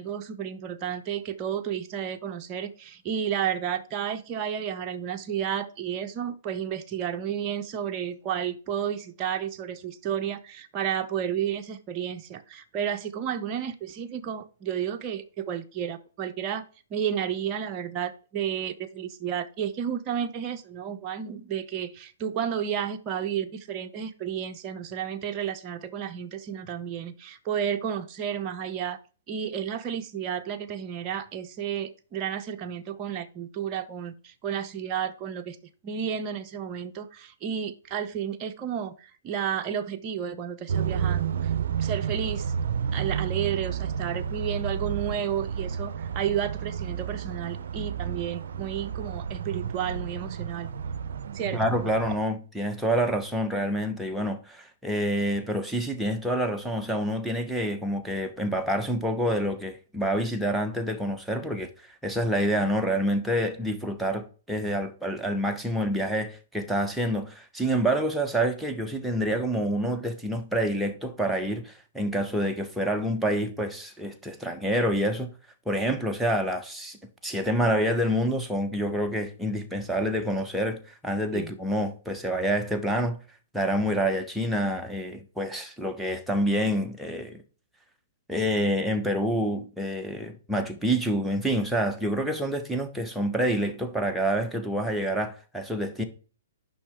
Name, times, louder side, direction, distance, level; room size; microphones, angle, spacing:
voice 1, 0.0-16.6 16.9-29.0 29.3-35.6 35.8-41.5 41.8-42.5 42.9-50.7 51.3-51.6 81.3-81.5, right 9 dB, 35° right, 0.8 m, -32 dB
sound 1, 40.7-52.2, right 7 dB, 70° right, 0.5 m, -31 dB
voice 2, 51.5-75.3 75.7-83.2 83.5-87.4 88.3-96.0, equal, ahead, 1.1 m, -27 dB
9.9 x 5.7 x 3.6 m
hypercardioid pair, 125°, 0 cm